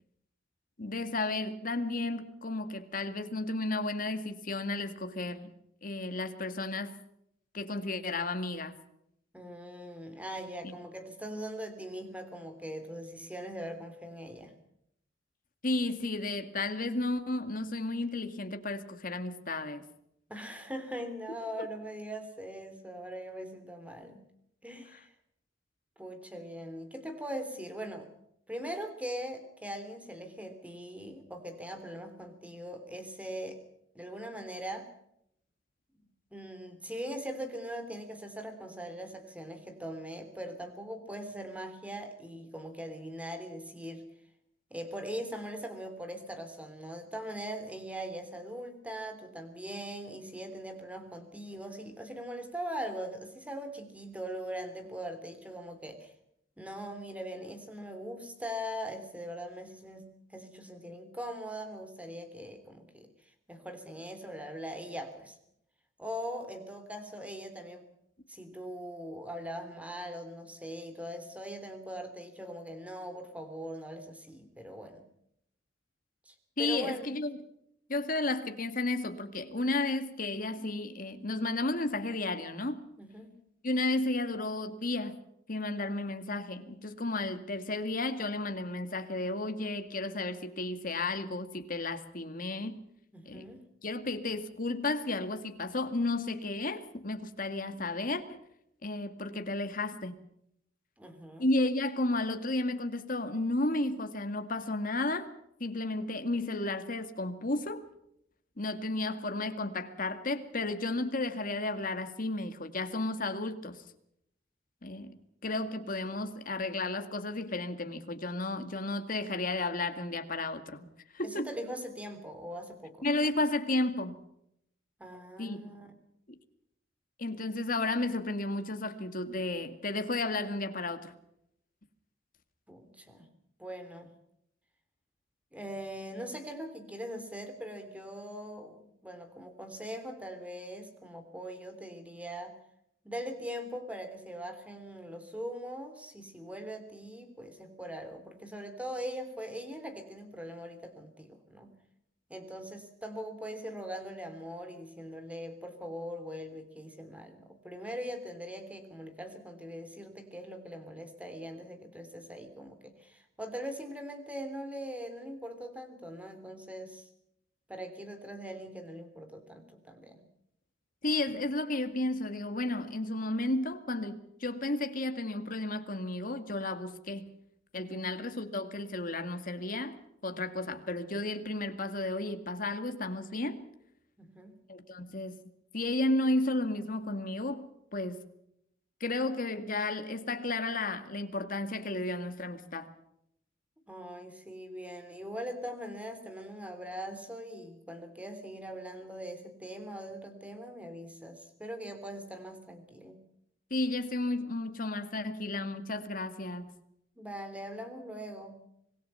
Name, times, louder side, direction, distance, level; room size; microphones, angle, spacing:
voice 1, 0.8-5.5 5.8-7.0 7.5-8.8 10.6-10.7 15.6-19.8 21.6-21.7 76.6-77.4 77.9-82.8 83.6-85.2 85.5-92.8 93.3-93.5 93.8-98.4 98.8-100.2 101.4-105.3 105.6-107.8 108.6-113.8 114.8-120.9 121.1-121.5 123.0-124.2 125.4-125.6 126.3-126.4 127.2-131.1 171.0-177.3 177.7-183.6 184.7-185.4 185.7-187.6 187.9-188.2 189.0-192.9 203.7-206.7, left 2 dB, 50° left, 2.1 m, -33 dB
voice 2, 9.3-14.5 20.3-24.2 24.6-25.1 26.0-28.1 28.5-33.6 34.0-34.9 36.3-44.0 44.7-56.1 56.6-63.1 63.5-65.4 66.0-67.9 68.3-75.0 76.3-77.2 83.0-83.4 93.1-93.7 101.0-101.5 121.2-123.1 125.0-125.9 132.7-133.3 133.6-134.1 135.5-142.6 143.0-151.7 152.3-167.1 167.7-170.2 177.8-178.1 180.3-180.5 184.2-184.6 193.9-203.2 207.2-208.6, equal, 10° right, 3.4 m, -41 dB
26.0 x 20.0 x 5.8 m
head